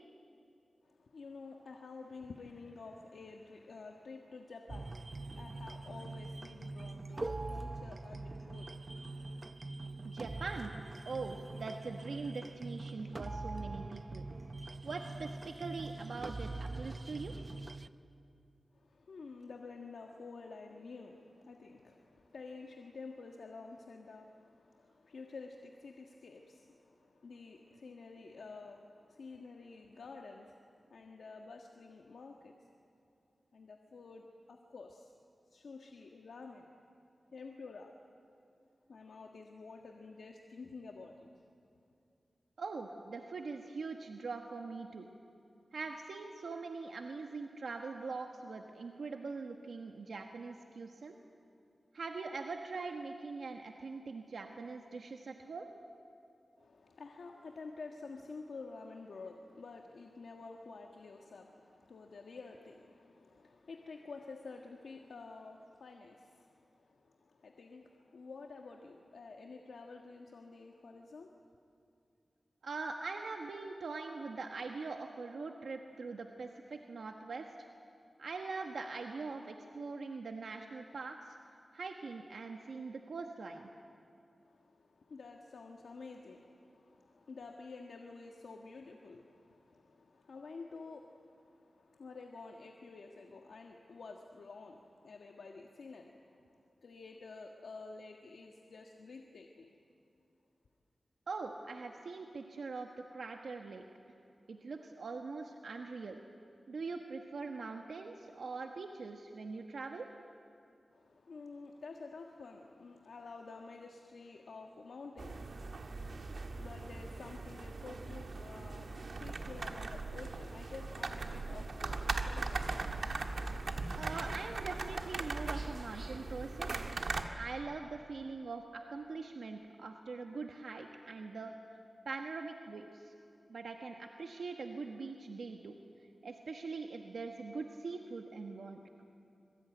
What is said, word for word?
You know, I have been dreaming of a dri- uh, trip to Japan. I have always been drawn to its culture and its food. Japan. Oh, that's a dream destination for so many people. What specifically about it appeals to you? Hmm, the blend of old and new, I think. The ancient temples alongside the futuristic cityscapes, the scenery, uh, scenery gardens, and the bustling markets, and the food, of course, sushi, ramen, tempura. My mouth is watering just thinking about it. Oh, the food is huge draw for me too. Have seen so many amazing travel vlogs with incredible looking Japanese cuisine. Have you ever tried making an authentic Japanese dishes at home? I have attempted some simple ramen broth, but it never quite lives up to the real thing. It requires a certain fi- uh, finesse, I think. What about you? Uh, any travel dreams on the horizon? Uh, I have been toying with the idea of a road trip through the Pacific Northwest. I love the idea of exploring the national parks, hiking, and seeing the coastline. That sounds amazing. The P N W is so beautiful. I went to Oregon a few years ago and was blown away by the scenery. Creator uh, Lake is just breathtaking. Oh, I have seen picture of the crater lake. It looks almost unreal. Do you prefer mountains or beaches when you travel? Mm, that's a tough one. Mm, I love the majesty of mountains, but there's something so peaceful, uh, peaceful about the ocean. I guess I'm a bit of both. Uh, I am definitely more of a mountain person. I love the feeling of accomplishment after a good hike and the panoramic views. But I can appreciate a good beach day too, especially if there's a good seafood involved.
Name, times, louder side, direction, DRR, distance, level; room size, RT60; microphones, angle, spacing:
voice 1, 0.8-9.5 18.7-32.7 33.5-35.1 35.5-36.7 37.3-37.9 38.9-41.4 56.6-71.4 84.4-99.8 110.9-123.1, left 4 dB, 90° left, 2 dB, 1.5 m, -50 dB
sound 1, 4.7-17.9, right 2 dB, 35° right, 0.7 m, -43 dB
voice 2, 10.0-10.7 11.0-14.2 14.8-17.3 42.6-45.1 45.7-51.2 51.9-55.7 72.6-77.5 78.2-81.4 81.7-83.7 101.3-103.8 104.5-106.2 106.7-110.1 123.9-126.7 127.3-131.5 132.0-133.1 133.5-135.7 136.2-138.8, right 4 dB, 85° right, 3 dB, 1.4 m, -42 dB
sound 2, 115.2-127.3, right 3 dB, 65° right, 1.6 m, -39 dB
25.5 x 23.0 x 9.1 m, 2.6 s
wide cardioid pair, 90°, 0 cm